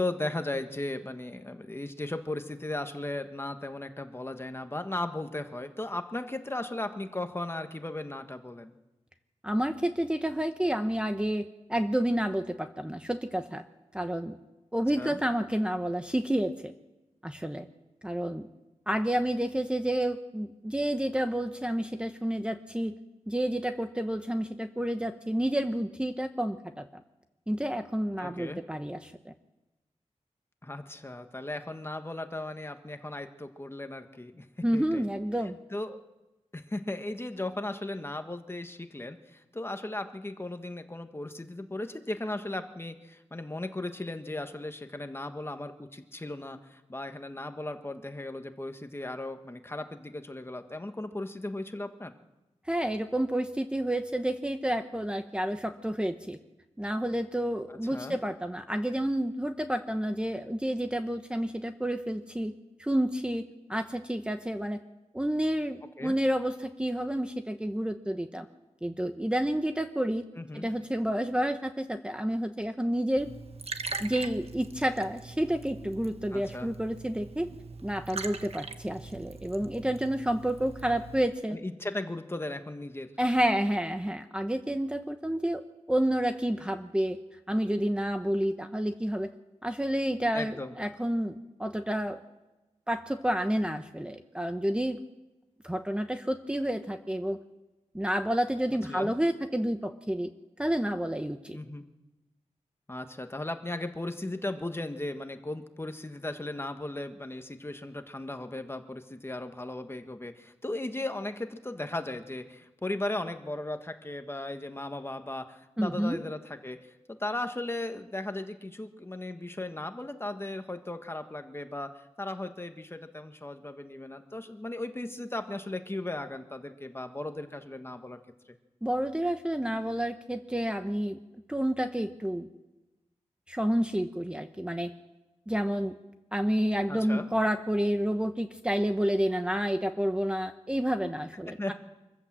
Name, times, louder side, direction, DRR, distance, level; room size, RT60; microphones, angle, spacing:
voice 1, 0.0-8.7 15.0-15.2 28.2-28.6 30.6-34.4 34.7-35.1 35.7-36.0 36.5-52.1 57.9-58.2 66.0-66.2 70.3-70.7 76.3-76.7 81.5-83.1 90.3-90.8 98.7-99.1 101.5-101.8 102.9-116.8 117.1-128.2 136.9-137.3 141.5-141.7, left 2 dB, 20° left, 7 dB, 1.4 m, -36 dB
voice 2, 9.4-13.6 13.9-14.4 14.7-16.7 17.2-17.7 18.0-18.5 18.9-22.9 23.3-27.0 27.5-29.3 34.6-35.6 52.7-56.4 56.8-62.5 62.8-63.4 63.7-64.8 65.1-68.4 68.8-70.2 70.5-73.3 74.0-77.5 77.8-81.6 83.2-85.6 85.9-87.2 87.5-89.3 89.6-92.2 92.9-95.0 95.6-97.4 97.9-100.3 100.6-101.6 115.8-116.2 128.8-131.2 131.5-132.5 133.5-134.9 135.5-135.9 136.3-141.7, right 1 dB, 10° right, 7 dB, 1.0 m, -29 dB
Liquid, 73.2-81.3, right 4 dB, 55° right, 1.2 m, -42 dB
25.0 x 15.0 x 7.5 m, 1.1 s
wide cardioid pair, 90°, 12 cm